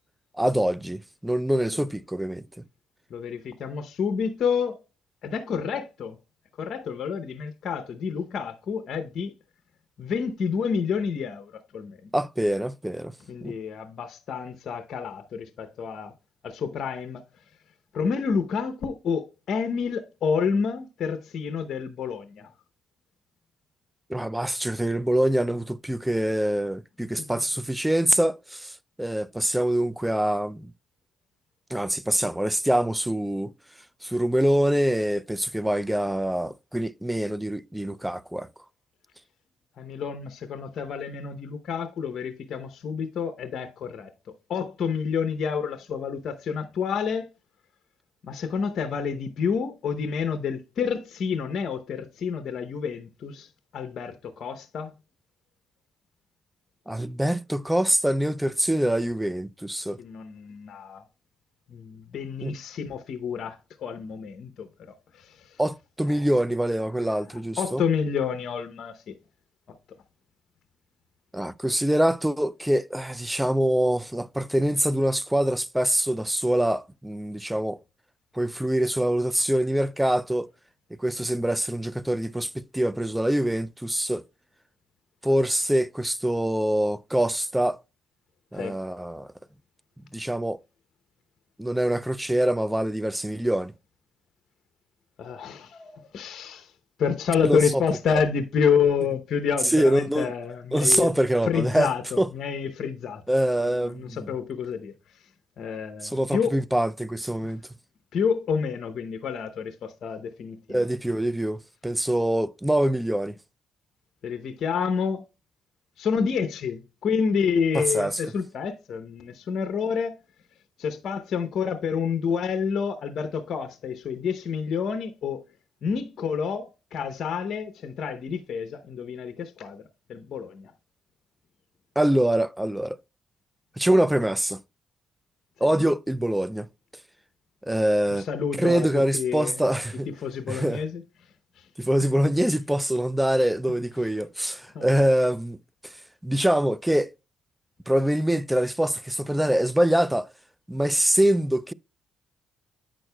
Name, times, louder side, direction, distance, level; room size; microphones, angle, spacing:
voice 1, 0.4-2.4 12.1-13.1 13.4-13.5 24.1-30.7 31.7-33.5 34.0-38.5 56.9-60.0 62.4-62.5 65.6-67.8 71.3-77.8 78.3-80.5 81.0-84.2 85.2-87.8 88.5-89.3 90.1-90.6 91.6-93.7 97.4-97.6 99.7-100.3 100.7-101.9 102.2-102.3 103.3-104.3 106.0-107.6 110.7-113.3 117.7-118.2 132.0-133.0 133.8-134.6 135.6-136.7 137.6-138.3 138.6-140.1 140.5-140.8 141.8-145.6 146.2-147.1 147.9-150.3 150.7-151.7, right 1 dB, 5° right, 0.3 m, -24 dB
voice 2, 3.1-4.8 5.2-6.2 6.6-9.3 10.0-12.1 13.3-16.1 16.4-17.2 17.9-22.5 27.2-27.3 39.8-47.3 48.2-54.9 60.0-61.0 61.7-65.6 66.1-66.3 67.3-69.2 88.5-88.8 95.2-96.7 97.0-101.1 101.4-103.2 103.6-104.9 105.6-106.6 107.4-107.5 108.1-110.9 114.2-115.2 116.0-120.2 120.8-125.4 125.8-129.8 130.1-130.7 135.6-135.8 138.1-139.6 140.2-141.0 141.6-141.7 144.7-144.9, left 6 dB, 65° left, 0.7 m, -29 dB
8.8 x 6.3 x 2.2 m
cardioid pair, 90°, 0 cm